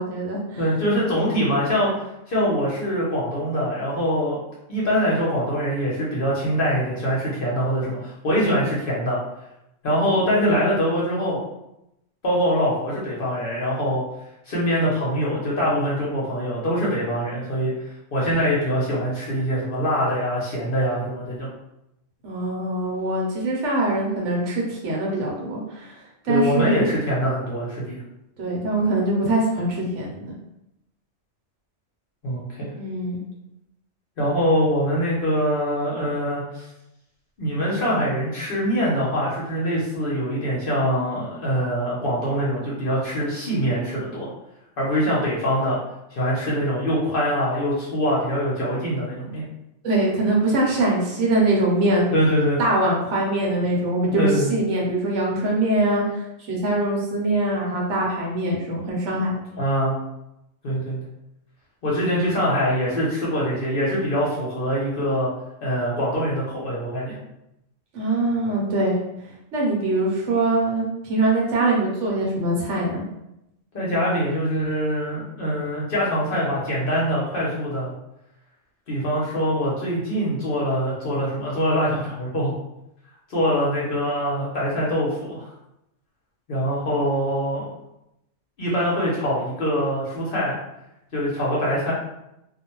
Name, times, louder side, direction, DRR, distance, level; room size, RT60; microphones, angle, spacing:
voice 1, 0.0-0.6 22.2-26.8 28.4-30.3 32.8-33.2 49.8-52.1 52.6-59.6 67.9-69.0 69.5-73.0, right 2 dB, 70° right, -3 dB, 1.0 m, -23 dB
voice 2, 0.6-4.4 4.7-9.2 9.8-11.4 12.2-14.0 14.5-21.5 26.3-28.0 32.2-32.7 34.2-36.7 37.4-44.3 44.8-45.8 46.1-49.4 52.1-52.6 54.2-54.5 59.6-60.0 60.6-61.0 61.8-65.3 65.6-67.2 73.7-77.9 78.9-82.5 83.3-85.5 86.5-87.7 88.6-90.6 91.1-91.9, equal, 50° left, -6 dB, 0.8 m, -23 dB
2.4 x 2.1 x 2.9 m, 0.86 s
omnidirectional pair, 1.3 m